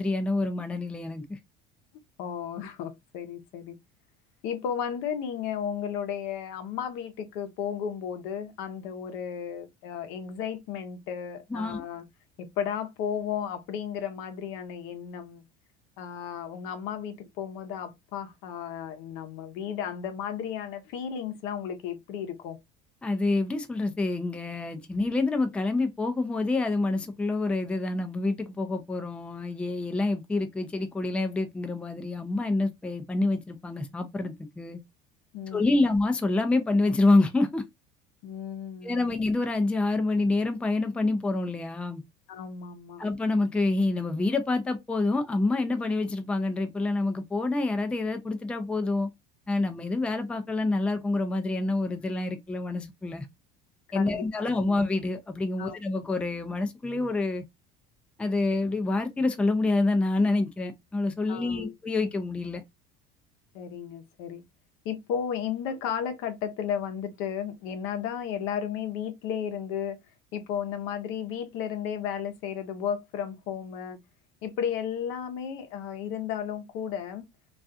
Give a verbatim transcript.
சரியான ஒரு மனநிலை எனக்கு. ஓ! சரி, சரி. இப்போ வந்து நீங்க உங்களுடைய அம்மா வீட்டுக்கு போகும்போது, அந்த ஒரு அ எக்ஸைட்மென்ட்டு ஆ ஆ எப்படா போவோம் அப்படிங்கிற மாதிரியான எண்ணம், ஆ உங்க அம்மா வீட்டுக்கு போம்போது, அப்பா அ நம்ம வீடு அந்த மாதிரியான ஃபீலிங்ஸ்லாம் உங்களுக்கு எப்படி இருக்கும்? அது எப்படி சொல்றது? இங்க சென்னையிலேருந்து நம்ம கிளம்பி போகும்போதே, அது மனசுக்குள்ள ஒரு இதுதான். நம்ம வீட்டுக்கு போக போறோம். எ எல்லாம் எப்படி இருக்கு? செடி கொடிலாம் எப்படி இருக்குங்கிற மாதிரி. அம்மா என்ன பெ பண்ணி வச்சிருப்பாங்க சாப்பிடுறதுக்கு? ம். சொல்லிடலாமா? சொல்லாமயே பண்ணி வச்சுருவாங்களா? ஏன்னா ம். நம்ம இங்கேருந்து ஒரு அஞ்சு, ஆறு மணி நேரம் பயணம் பண்ணி போறோம் இல்லையா? ஆமாமா. அப்ப நமக்கு "ஏ நம்ம வீட பார்த்தா போதும். அம்மா என்ன பண்ணி வச்சிருப்பாங்கன்ற" இப்பலாம் நமக்கு போனா யாராவது ஏதாவது குடுத்துட்டா போதும். அ நம்ம எதுவும் வேலை பார்க்கலாம் நல்லா இருக்குங்கிற மாதிரியான ஒரு இதெல்லாம் இருக்குல்ல மனசுக்குள்ள. என்ன கண்டிப்பா. இருந்தாலும் அம்மா வீடு அப்படிங்கும்போது ஆம். நமக்கு ஒரு மனசுக்குள்ளேயே ஒரு அது எப்படி வார்த்தையில சொல்ல முடியாதுன்னு தான் நான் நெனைக்கிறேன். அவள ஆ. சொல்லி புரிய வைக்க முடியல. சரிங்க, சரி. இப்போ இந்த காலகட்டத்தில வந்துட்டு, என்னதான் எல்லாருமே வீட்லயே இருந்து, இப்போ இந்த மாதிரி வீட்ல இருந்தே வேலை செய்றது, வொர்க் ஃப்ரம் ஹோமு இப்படி எல்லாமே அ இருந்தாலும் கூட,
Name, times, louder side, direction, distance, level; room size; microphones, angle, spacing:
voice 1, 0.0-1.4 11.5-11.8 23.0-34.8 35.5-37.7 38.8-42.0 43.0-49.1 49.5-53.3 53.9-57.4 58.2-62.6, left 2 dB, 5° left, 0.4 m, -27 dB
voice 2, 2.2-3.8 4.4-12.1 12.4-15.4 16.0-22.6 35.3-35.9 38.2-39.1 42.3-43.0 53.9-54.8 55.6-55.8 61.3-61.7 63.5-64.4 64.8-70.0 70.3-74.0 74.4-77.2, left 8 dB, 70° left, 0.7 m, -34 dB
2.3 x 2.3 x 2.5 m
supercardioid pair, 105°, 20 cm